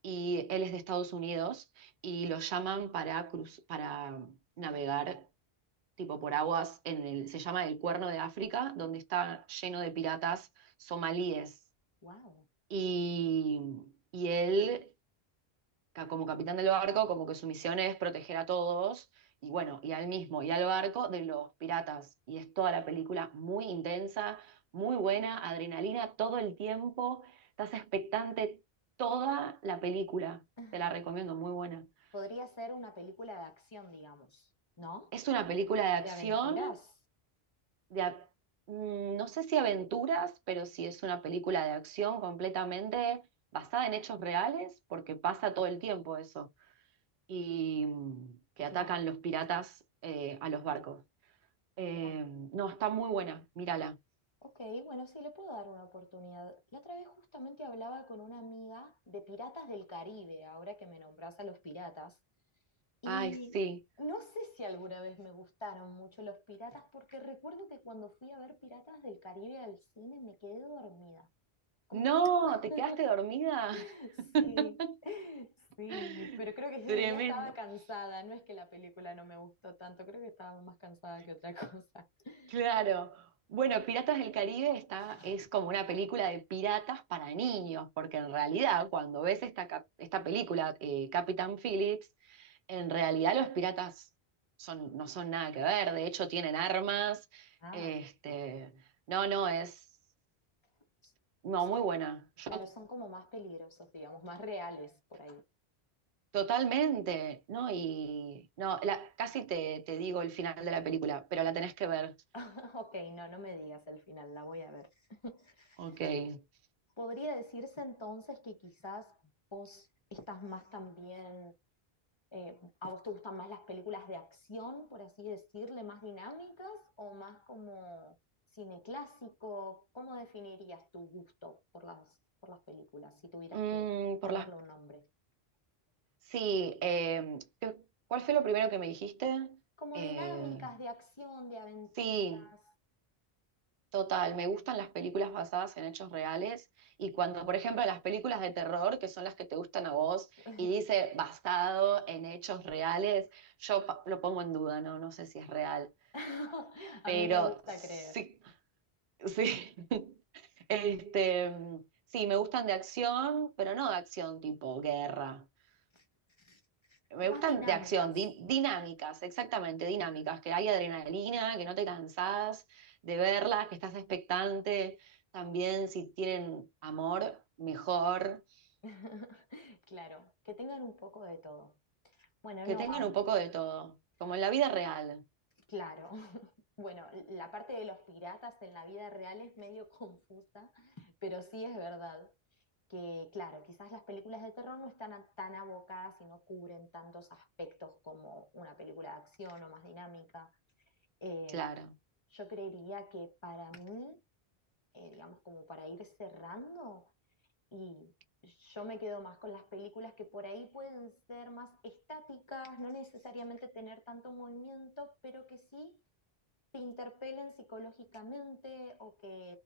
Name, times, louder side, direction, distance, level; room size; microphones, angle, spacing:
voice 1, 0.0-5.3 6.0-10.5 10.8-11.5 12.7-14.9 16.0-19.0 19.4-28.6 29.0-30.4 30.7-31.8 35.1-36.7 37.9-38.3 38.7-43.2 43.5-46.5 47.3-49.7 50.0-51.0 51.8-54.0 63.1-63.8 71.9-73.9 74.2-74.9 75.9-76.4 76.9-77.5 82.5-94.0 94.6-98.7 99.1-99.8 101.4-102.6 106.3-112.1 115.8-116.4 133.5-134.4 136.3-137.8 138.1-139.6 139.9-140.6 142.0-142.4 143.9-146.6 147.0-155.9 157.1-157.5 158.1-158.3 159.2-160.1 160.7-161.8 162.1-165.4 167.1-178.4 182.7-183.9 184.2-185.2 201.5-201.9, right 7 dB, 60° right, 0.7 m, -33 dB
voice 2, 12.0-12.5 30.6-30.8 32.1-34.5 34.8-35.1 36.0-36.9 48.6-49.0 51.8-52.2 54.4-62.2 63.0-63.6 64.0-71.3 71.9-73.1 73.7-74.8 75.0-82.5 84.9-85.5 97.6-98.0 101.0-101.1 101.7-101.8 102.5-105.4 112.3-116.0 117.0-119.2 119.5-121.5 122.3-128.2 128.5-132.1 132.4-133.9 134.2-135.1 139.8-142.6 150.5-150.8 156.1-158.2 165.9-166.0 166.4-166.6 166.9-168.1 178.8-181.7 182.2-183.1 184.2-184.4 185.7-186.5 186.8-192.3 192.9-200.5 201.2-201.6 202.3-204.2 204.9-207.1 207.7-208.1 208.4-216.0 216.7-219.6, left 1 dB, 35° left, 0.5 m, -44 dB
2.1 x 2.0 x 3.8 m
omnidirectional pair, 1.0 m